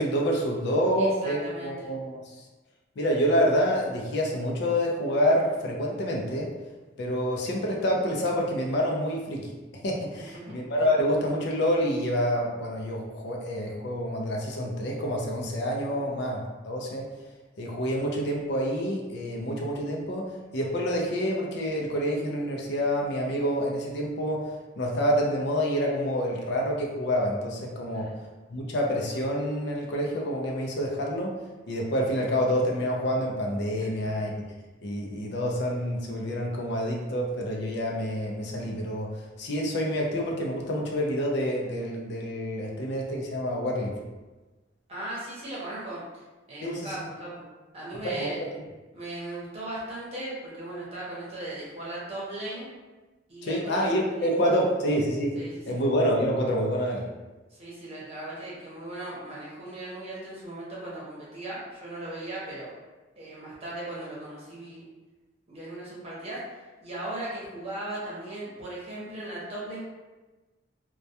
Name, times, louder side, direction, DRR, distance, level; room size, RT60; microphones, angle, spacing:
voice 1, 0.0-2.3 3.0-6.5 7.0-9.5 9.8-17.1 17.6-20.3 20.5-24.5 24.8-28.1 28.5-31.3 31.7-34.4 34.8-39.1 39.4-43.9 46.6-47.0 47.9-48.6 53.4-55.4 55.7-57.0, equal, 60° left, -1 dB, 0.4 m, -27 dB
voice 2, 1.0-1.9 10.1-10.5 15.9-16.1 27.9-28.1 34.0-34.1 44.9-47.4 47.7-48.4 48.9-52.7 53.3-53.9 54.2-54.6 55.3-55.8 57.5-62.7 63.2-64.8 65.5-66.4 66.8-69.8, right 1 dB, 35° right, -7 dB, 0.8 m, -38 dB
2.2 x 2.2 x 2.7 m, 1.2 s
head